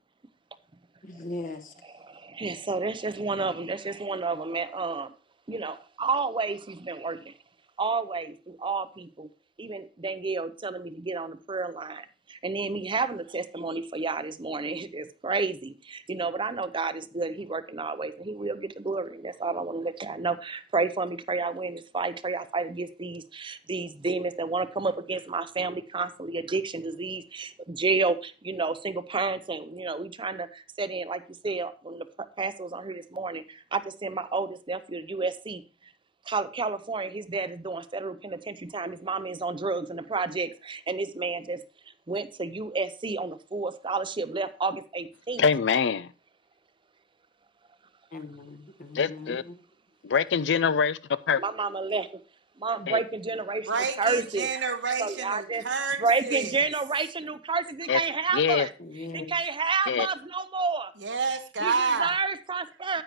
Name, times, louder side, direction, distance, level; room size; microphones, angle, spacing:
voice 1, 1.0-1.9 48.1-49.6 58.8-59.4, left 2 dB, 50° left, 1.3 m, -39 dB
voice 2, 2.1-5.1 5.5-7.3 7.8-9.3 9.6-32.1 32.4-35.6 36.3-41.6 42.1-45.4 51.4-52.2 52.6-53.7 54.0-54.5 55.0-55.6 56.0-58.7 59.3-60.9 61.6-63.0, right 4 dB, 30° right, 0.7 m, -30 dB
voice 3, 45.4-46.1 48.9-49.4 50.0-51.0 51.3-51.4 52.9-53.0 57.9-58.0 58.3-58.7 59.9-60.1, left 6 dB, 70° left, 0.5 m, -24 dB
voice 4, 53.7-56.6 61.0-62.1, right 5 dB, 80° right, 1.4 m, -29 dB
10.0 x 8.9 x 3.0 m
head